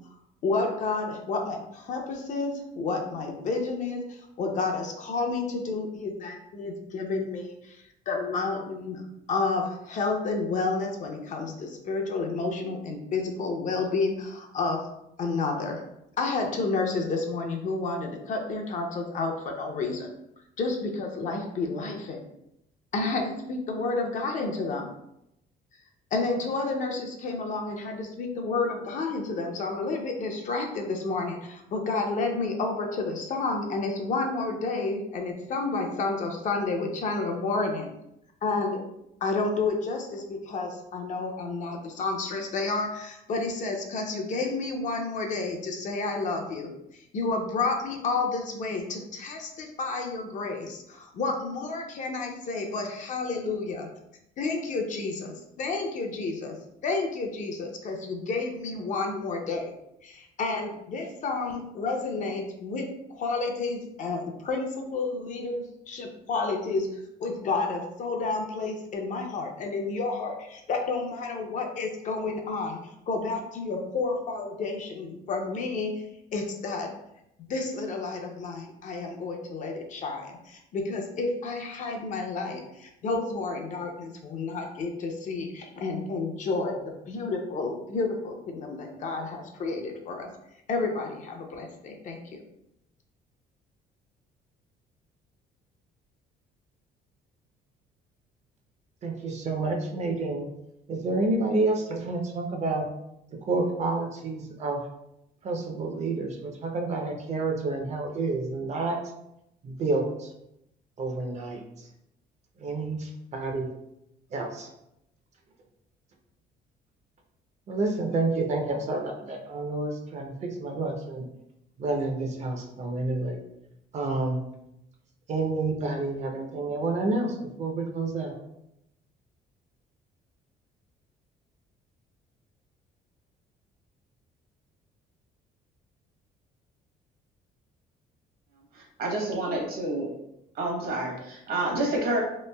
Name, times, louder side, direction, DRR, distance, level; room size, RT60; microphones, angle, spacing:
voice 1, 0.4-7.8 8.1-9.0 9.3-14.9 15.2-15.8 16.2-20.1 20.6-22.2 22.9-24.9 26.1-37.9 38.4-38.8 39.2-53.9 54.4-56.6 56.8-59.7 60.0-66.9 67.2-76.1 76.3-76.9 77.4-90.3 90.7-92.4, left 3 dB, 50° left, 3 dB, 0.5 m, -30 dB
voice 2, 99.0-100.5 100.9-102.8 103.5-104.8 105.4-109.0 109.6-110.3 111.0-111.6 112.6-113.7 114.3-114.7 117.7-121.2 121.8-123.4 123.9-124.4 125.3-128.3, right 2 dB, 40° right, 3 dB, 0.5 m, -29 dB
voice 3, 138.7-140.1 140.5-142.2, right 1 dB, 65° right, -1 dB, 1.0 m, -29 dB
3.0 x 2.5 x 2.2 m, 0.83 s
cardioid pair, 110°, 17 cm